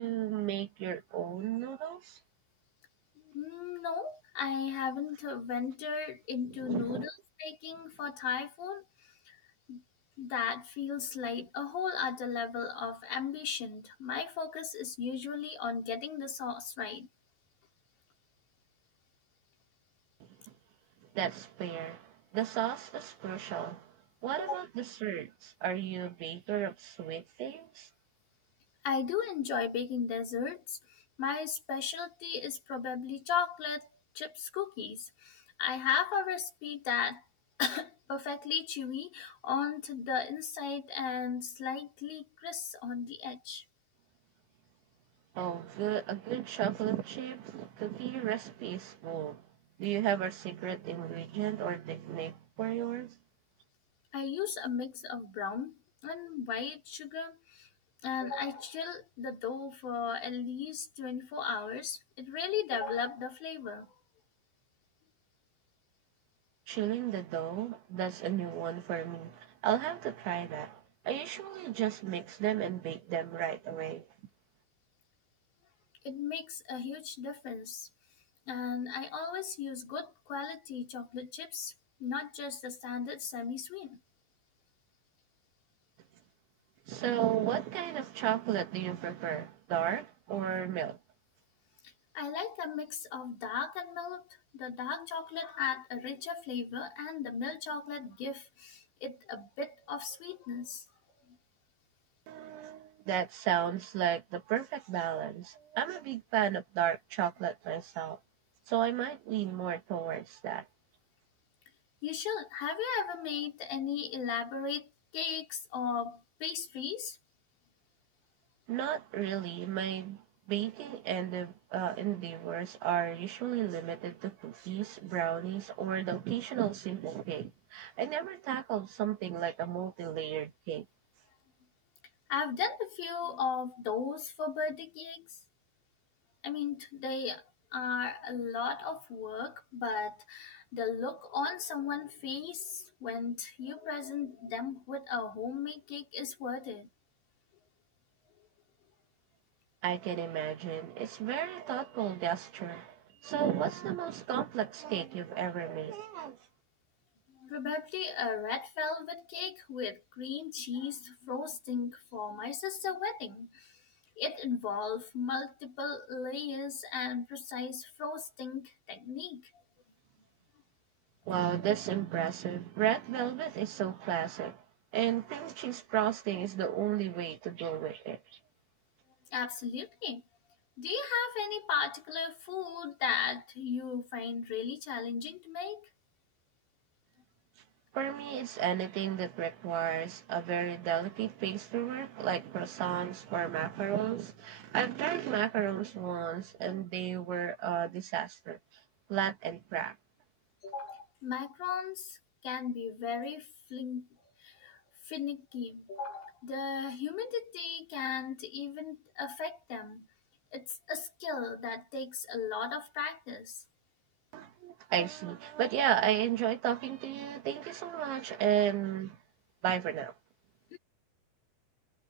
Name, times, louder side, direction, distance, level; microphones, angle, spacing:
voice 1, 0.0-2.2 6.7-7.0 20.2-20.3 21.2-23.9 24.2-27.9 45.4-49.5 49.8-53.2 66.7-74.1 86.9-91.0 102.3-108.2 108.7-110.7 118.7-130.9 149.8-156.4 171.3-174.6 174.9-178.2 187.9-198.6 199.1-200.0 214.3-219.2 219.6-220.1, right 10 dB, 85° right, 4.3 m, -33 dB
voice 2, 3.3-8.8 9.3-9.4 9.7-9.8 10.2-17.1 24.4-24.6 28.8-33.9 34.2-37.2 37.6-43.6 54.1-57.7 58.0-63.9 76.0-77.9 78.5-81.7 82.0-84.0 92.1-94.2 94.5-100.8 101.3-101.4 112.0-117.2 132.3-135.3 136.4-137.4 137.7-146.9 157.3-163.7 164.2-169.5 179.3-180.2 180.8-185.9 200.6-204.1 204.4-204.8 205.1-210.1 210.5-213.6 220.7-220.8, left 6 dB, 75° left, 6.8 m, -36 dB
omnidirectional pair, 5.1 m